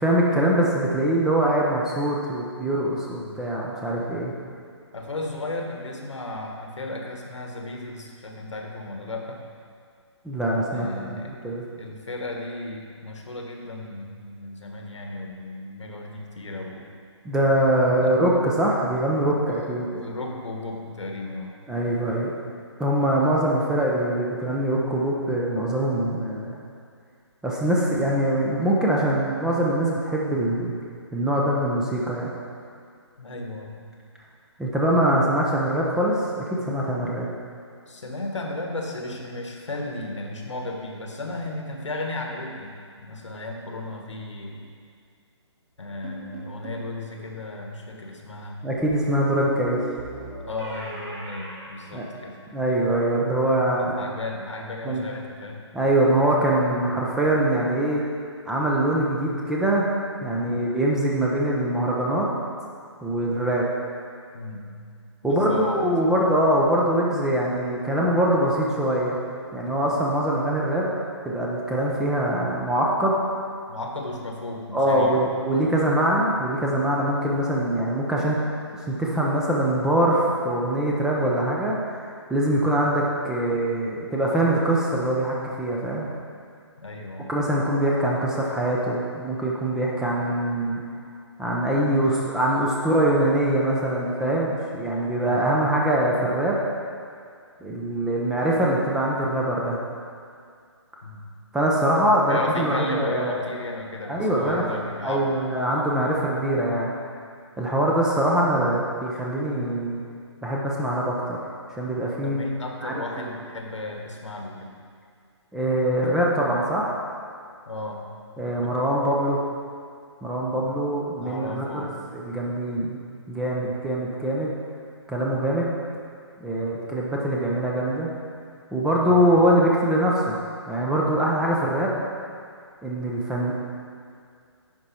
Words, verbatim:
فاهم الكلام، بس بتلاقيه اللي هو قاعد مبسوط وبيرقص وبتاع ومش عارف ايه. اخويا الصغير كان بيسمع فرقة كده اسمها ذا بيتلز، مش عارف انت عارفهم ولا لأ. لا ما سمعت عنه آه، كده. الفرقة دي مشهورة جدا من زمان يعني، وبيعملوا أغاني كتيرة و... ده روك صح؟ بيغنوا روك اكيد. روك وبوب تقريبا. ايوه ايوه. هما معظم الفرق اللي بتغني روك وبوب معظمهم اصل الناس يعني، ممكن عشان معظم الناس بتحب ال- النوع ده من الموسيقى يعني. أيوة. انت بقى ما سمعتش عن الراب خالص؟ اكيد سمعت عن الراب. سمعت عن راب بس مش مش فان ليه يعني، مش معجب بيه، بس أنا يعني كان في أغاني عجبتني. مثلا أيام كورونا في آه، أغنية الويجز كده مش فاكر اسمها. اكيد اسمها دورك جاي. اه هي دي الأغنية بالظبط كده. ايوه ايوه اللي هو كانت عجباني عجباني أوي كان، ساعتها، فاهم. ايوه ما هو كان حرفيا يعني ايه، عمل لون جديد كده، يعني بيمزج ما بين المهرجانات والراب. مم. وبرضه بالظبط. وبرضه اه وبرضه ويجز يعني كلامه برضه بسيط شويه. يعني هو اصلا معظم اغاني الراب بيبقى الكلام فيها معقد. معقد ومش مفهوم اه وسريع. و- وليه كذا معنى، وليه كذا معنى ممكن مثلا يعني، ممكن عشان عشان تفهم مثلا بار في اغنيه راب ولا حاجه، لازم يكون عندك آه، تبقى فاهم القصه اللي هو بيحكي فيها، فاهم. ممكن أيوه. مثلا يكون بيحكي عن قصة في حياته، ممكن يكون بيحكي عن عن أي أس... عن أسطورة يونانية مثلا، فاهم. يعني بيبقى أهم حاجة في الراب المعرفة اللي بتبقى عند الرابر ده. فأنا الصراحة ده بيعرف الحاجة يتكلم بلغة الوحيدة. كتير يعني كده، أيوه بيستوعب ده، لك معظم. أيوه عنده معرفة كبيرة يعني. الحوار ده الصراحة أنا بيخليني بحب أسمع راب أكتر، عشان بيبقى طب فيه مين أكتر معاني واحد كتير. بتحب تسمع له كده؟ آه، الراب طبعا صح. اه. آه، وأنت؟ مروان بابلو. مروان بابلو من معرفوش. الرابرز الجامدين، جامد جامد جامد. كلامه جامد. آه، الكليبات اللي بيعملها جامدة. وبرضه هو اللي بيكتب لنفسه. يعني برضه أحلى حاجة في الراب إن الفن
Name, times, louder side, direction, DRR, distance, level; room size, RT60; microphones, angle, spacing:
voice 1, 0.0-4.3 10.2-11.6 17.2-19.9 21.7-22.3 22.8-26.6 27.4-30.7 31.1-32.3 34.6-37.3 48.6-49.8 51.9-52.1 52.5-53.9 54.8-55.0 55.7-58.0 58.5-59.9 60.2-62.3 63.0-63.7 65.2-69.2 69.5-70.9 71.2-73.1 74.7-78.4 78.9-86.1 87.3-90.8 91.4-96.6 97.6-99.8 101.5-103.3 104.1-104.6 105.0-106.9 107.6-110.0 110.4-111.5 111.8-112.4 112.8-113.3 115.5-116.9 118.4-119.4 120.2-123.0 123.3-124.5 125.1-125.7 126.4-128.1 128.7-130.4 130.7-131.9 132.8-133.5, right 1 dB, 5° right, -4 dB, 0.6 m, -23 dB
voice 2, 4.9-9.4 10.7-16.9 17.9-18.2 19.2-21.6 33.2-33.8 37.9-44.6 45.8-48.6 50.4-52.4 53.8-55.6 56.9-57.0 60.3-60.6 64.3-64.7 65.2-65.8 73.7-75.2 86.8-87.3 95.2-95.4 101.0-101.2 102.3-105.3 111.9-114.8 117.7-118.0 118.4-118.7 120.5-120.7 121.2-122.0 123.6-123.8 126.5-126.8 129.0-129.2, left 2 dB, 85° left, 1 dB, 1.4 m, -35 dB
sound 1, 46.0-46.9 48.8-52.5, right 2 dB, 30° right, 2.0 m, -38 dB
10.5 x 4.7 x 4.3 m, 2.2 s
hypercardioid pair, 150°, 15 cm